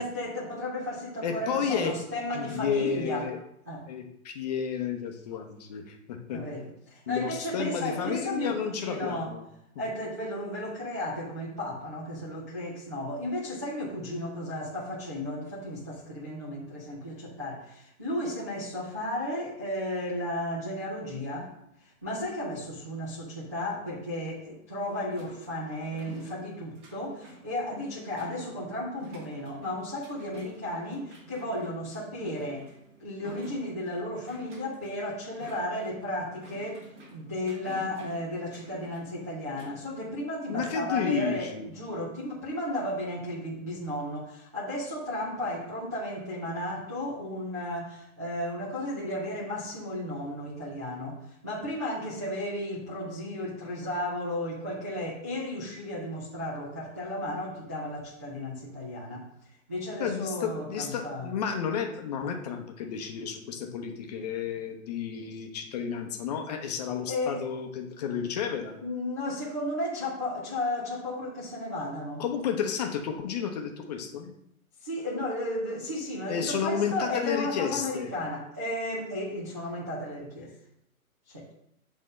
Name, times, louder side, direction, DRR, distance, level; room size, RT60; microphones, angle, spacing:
voice 1, 0.0-3.3 3.7-3.9 6.3-9.4 9.8-21.5 21.8-32.7 33.0-59.3 59.7-61.4 62.2-62.3 67.1-67.5 68.8-72.2 74.8-80.5 81.3-81.5, left 1 dB, 15° right, -9 dB, 0.4 m, -34 dB
voice 2, 1.2-1.9 2.3-3.4 3.9-6.4 7.1-9.4 40.5-41.7 60.0-68.8 72.2-74.3 76.3-78.1, left 7 dB, 30° left, 3 dB, 0.8 m, -31 dB
sound 1, 25.1-39.8, right 1 dB, 55° right, 2.7 m, -49 dB
7.5 x 3.7 x 6.3 m, 0.75 s
hypercardioid pair, 150°, 44 cm